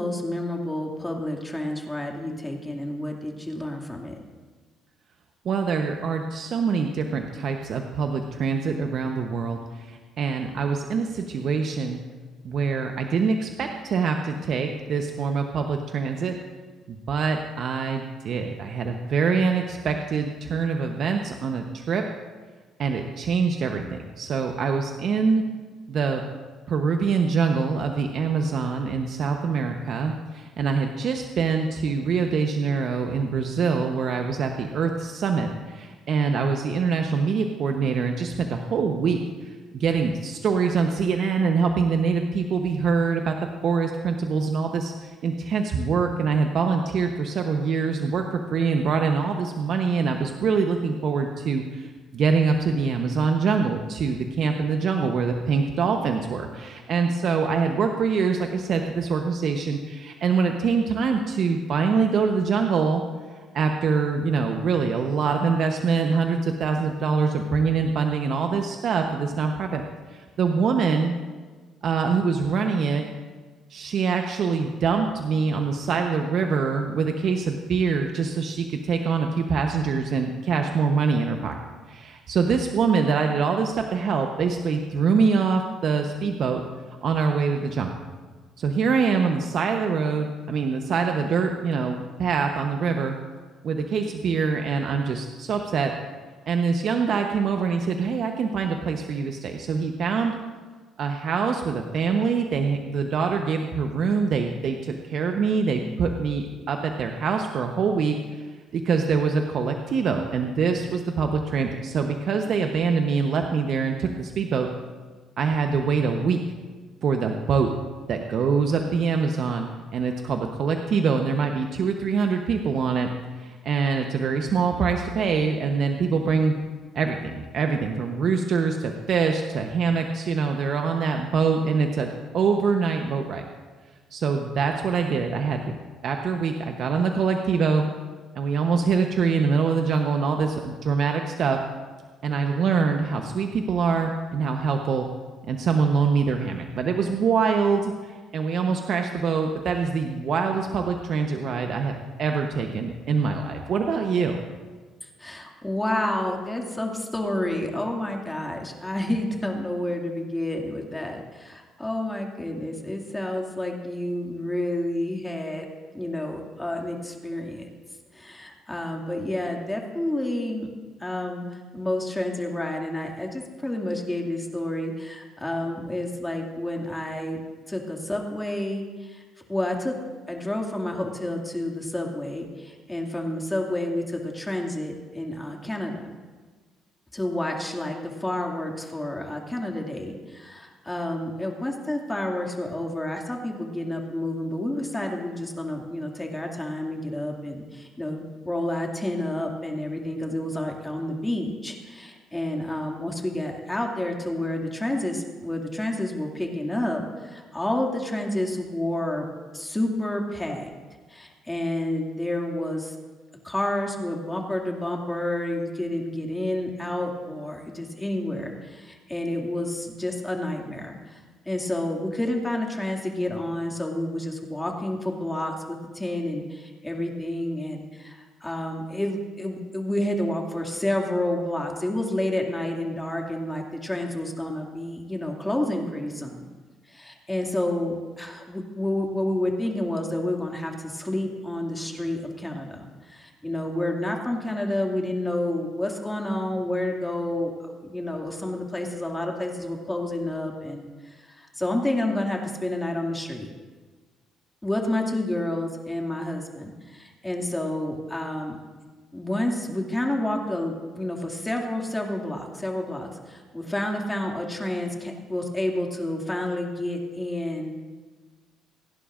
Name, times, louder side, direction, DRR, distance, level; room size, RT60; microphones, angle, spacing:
voice 1, 0.0-4.1 155.2-165.6 165.9-167.6 168.1-170.7 171.0-177.4 177.7-179.2 179.5-180.0 180.3-186.1 187.1-209.2 209.5-210.7 211.1-212.9 213.4-221.2 221.5-236.4 236.9-247.5 247.9-253.5 254.6-258.6 259.1-267.8, left 1 dB, 15° left, 0 dB, 2.3 m, -29 dB
voice 2, 5.4-12.0 12.4-16.4 16.9-22.0 22.8-25.4 25.9-26.2 26.7-43.3 43.6-63.0 63.5-69.8 70.1-71.1 71.8-73.1 73.7-81.6 81.9-86.6 87.0-87.9 88.6-93.1 93.6-95.9 96.5-100.4 101.0-108.5 108.7-114.7 115.4-116.4 117.0-117.7 118.1-123.1 123.4-126.5 126.9-132.1 132.3-133.4 134.1-135.8 136.0-137.8 138.4-141.6 142.2-145.1 145.5-151.9 152.2-154.4, right 5 dB, 60° right, 4 dB, 0.9 m, -24 dB
27.5 x 11.0 x 2.6 m, 1.4 s
supercardioid pair, 60°, 0 cm